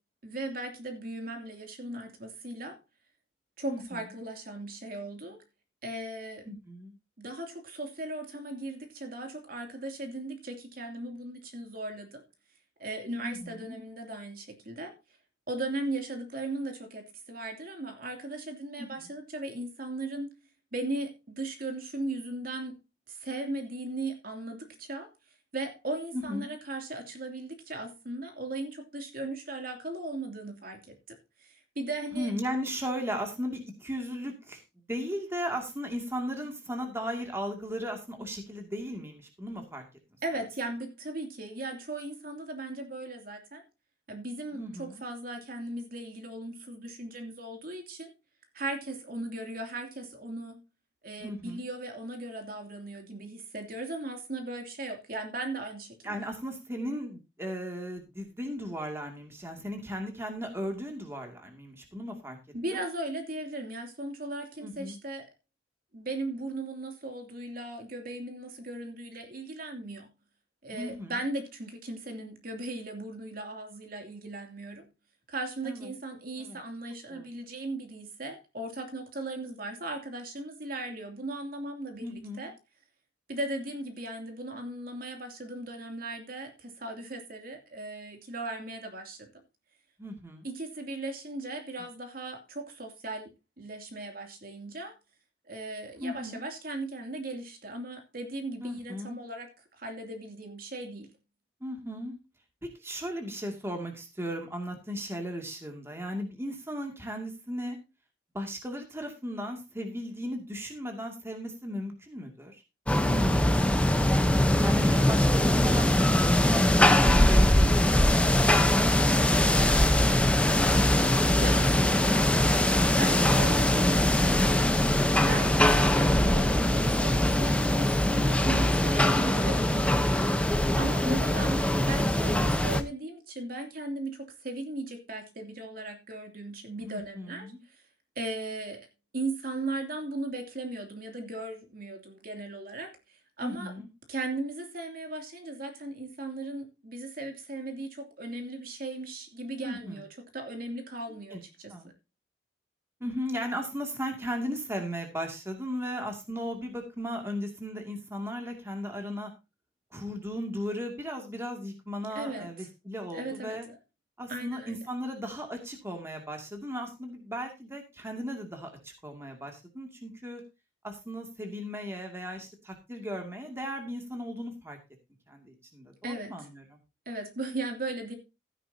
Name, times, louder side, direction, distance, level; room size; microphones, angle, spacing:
voice 1, 0.2-2.8 3.6-5.4 5.8-6.4 7.2-12.2 12.8-14.9 15.5-20.3 20.7-22.7 23.1-25.1 25.5-32.3 40.2-43.6 44.1-48.1 48.5-50.6 51.0-56.2 62.5-65.3 65.9-70.1 70.6-74.9 75.3-82.5 83.3-89.3 90.4-93.3 93.6-94.9 95.5-101.1 113.1-113.5 121.0-122.3 123.0-124.7 125.3-130.0 130.8-137.8 138.1-138.9 139.1-143.7 144.1-150.1 150.3-151.7 162.1-162.7 163.1-163.8 164.3-164.8 176.0-176.3 177.1-178.1, right 2 dB, 55° right, 2.9 m, -37 dB
voice 2, 6.5-6.9 13.2-13.8 18.8-19.1 26.1-26.5 32.1-34.6 34.9-39.8 44.5-45.0 51.2-51.6 56.0-62.4 62.7-62.8 64.6-65.0 70.7-71.2 75.6-75.9 76.4-76.6 77.1-77.3 82.0-82.5 90.0-90.5 96.0-96.4 98.6-99.1 101.6-102.1 102.6-107.8 108.3-112.6 114.6-117.7 118.1-118.7 119.1-120.0 120.4-121.0 131.0-131.4 136.8-137.6 143.4-143.9 149.6-150.0 151.1-151.4 151.7-151.9 153.0-159.3 159.9-163.7 164.2-170.4 170.8-174.8 175.3-176.6, equal, 15° right, 2.4 m, -36 dB
A very windy night, 112.9-132.8, left 1 dB, 5° left, 0.9 m, -22 dB
15.0 x 9.8 x 2.8 m
head